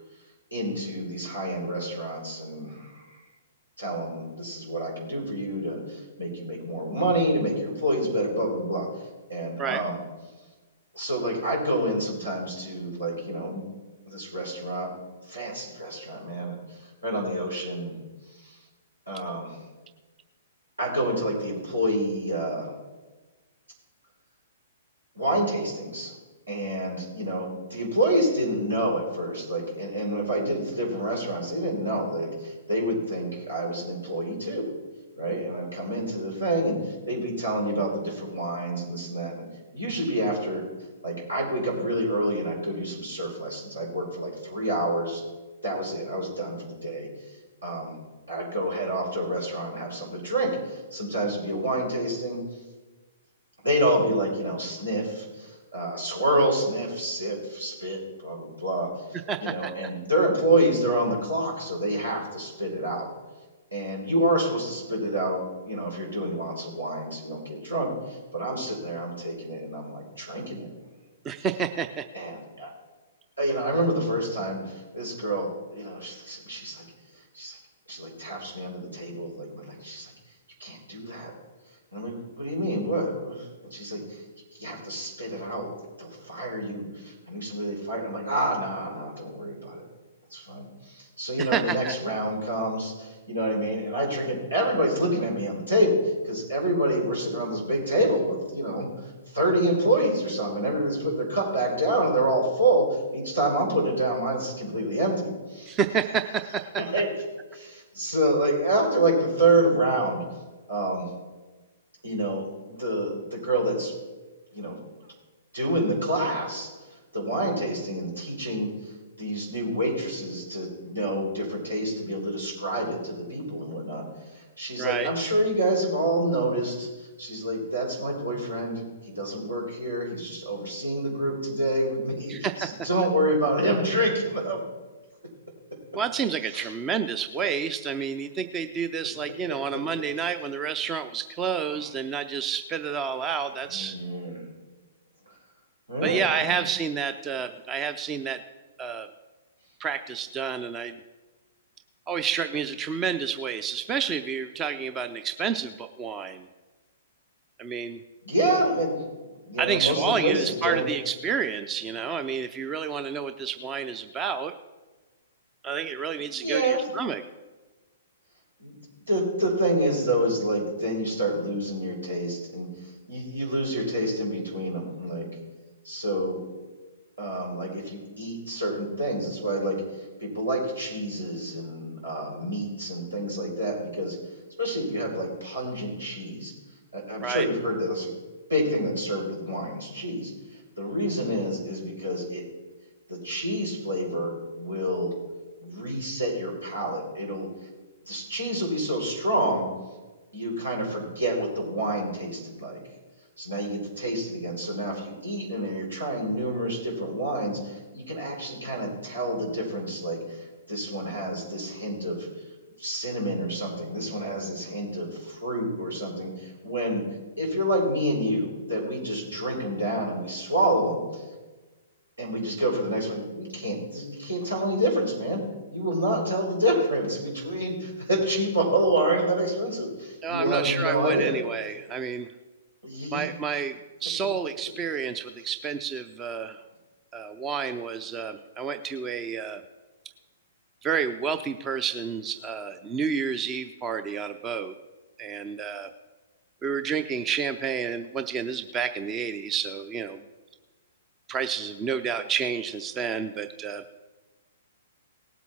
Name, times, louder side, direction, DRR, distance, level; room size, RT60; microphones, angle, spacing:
voice 1, 0.5-3.0 3.8-9.0 9.3-10.0 10.9-13.6 14.1-15.0 15.3-18.0 18.4-18.6 19.1-19.6 20.8-22.7 25.2-26.1 26.5-34.7 35.2-39.5 39.7-40.7 41.0-45.2 45.6-47.1 47.6-48.0 48.3-52.4 53.6-63.1 63.7-70.7 72.1-72.7 73.4-76.8 77.3-77.6 77.9-80.1 80.6-81.3 81.9-83.5 83.7-84.2 84.5-85.7 86.0-89.8 90.3-98.9 99.3-105.8 106.8-107.1 107.5-110.2 110.7-111.1 112.0-113.9 114.5-114.8 115.5-116.7 117.1-118.9 119.2-134.6 136.5-136.7 143.7-144.4 145.9-146.6 158.2-159.0 159.5-160.9 166.4-166.9 168.6-168.8 169.1-172.7 173.1-175.3 175.8-176.4 177.2-184.2 184.6-186.5 186.9-188.1 188.5-190.3 190.8-192.4 193.1-195.2 195.6-197.5 198.1-199.7 200.3-202.8 203.4-212.3 212.8-217.0 217.4-221.3 222.2-225.4 225.7-231.4 232.8-233.3, right 1 dB, 80° right, -2 dB, 5.2 m, -28 dB
voice 2, 59.3-59.7 71.2-72.1 91.4-91.9 105.7-106.8 124.8-125.1 132.3-132.9 135.9-144.0 146.0-148.4 148.8-149.1 149.8-151.0 152.1-156.5 157.6-158.0 159.6-164.5 165.6-167.2 187.2-187.5 230.2-232.3 233.1-236.6 237.1-239.6 240.8-244.7 245.2-245.9 246.6-250.2 251.3-253.8, right 7 dB, 20° right, 10 dB, 0.5 m, -29 dB
18.5 x 8.1 x 4.3 m, 1.2 s
figure-of-eight pair, 115°, 0 cm